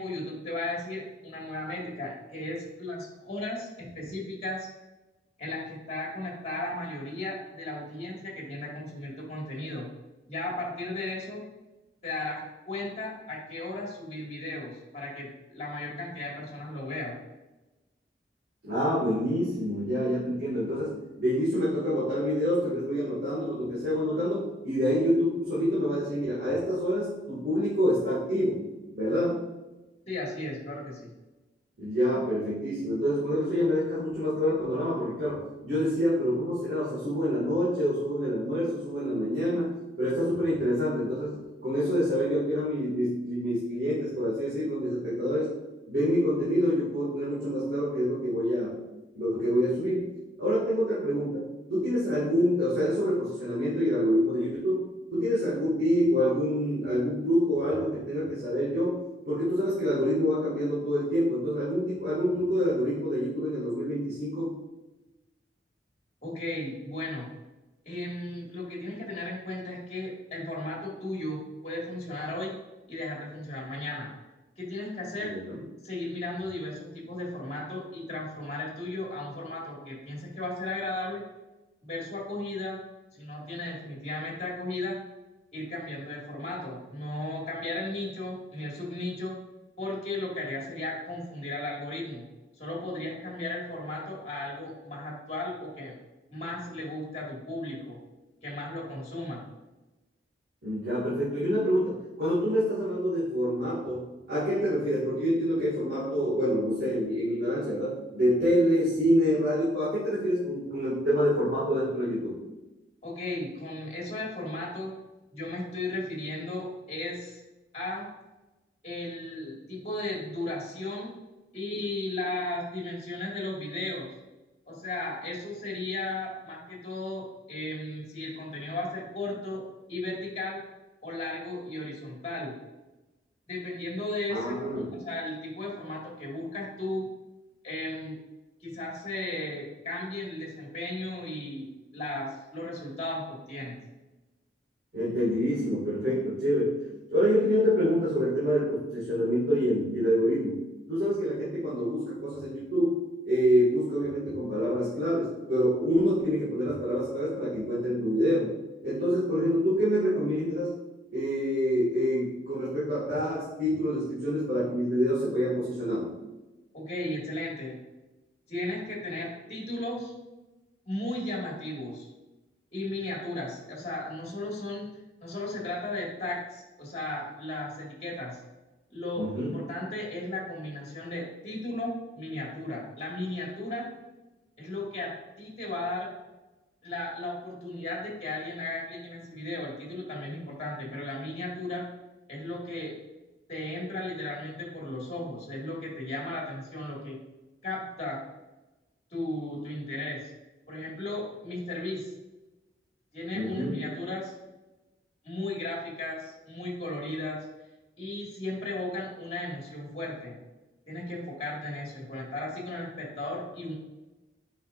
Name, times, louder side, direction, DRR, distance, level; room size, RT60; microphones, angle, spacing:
voice 1, 0.0-4.7 5.4-9.9 10.3-11.4 12.0-17.2 30.1-31.1 66.2-67.3 67.9-72.5 72.9-74.1 74.6-75.3 75.8-81.2 81.8-82.8 83.1-85.0 85.5-89.3 89.8-92.3 92.6-95.9 96.3-98.0 98.4-99.5 113.0-114.9 115.3-117.4 117.7-118.1 118.8-121.1 121.5-124.2 124.7-129.6 129.9-130.6 131.0-132.5 133.5-137.1 137.6-138.2 138.6-143.8 166.7-167.8 168.5-170.1 170.9-172.1 172.7-174.9 175.2-178.4 178.9-183.9 184.6-186.1 186.8-191.9 192.3-192.9 193.5-197.2 197.6-198.2 199.1-200.2 200.7-202.1 203.1-204.3 205.2-207.5 208.0-210.4 210.9-213.7, left 2 dB, 35° left, -3 dB, 1.9 m, -35 dB
voice 2, 18.6-28.6 28.9-29.5 31.8-45.5 45.9-48.8 49.2-54.8 55.1-64.6 75.2-75.6 100.6-112.4 134.3-134.9 144.9-146.8 147.1-150.6 150.9-158.5 158.8-160.7 161.1-166.1 179.2-179.6 203.3-203.8, equal, 65° right, -8 dB, 2.1 m, -27 dB
7.2 x 5.5 x 2.5 m, 1.1 s
head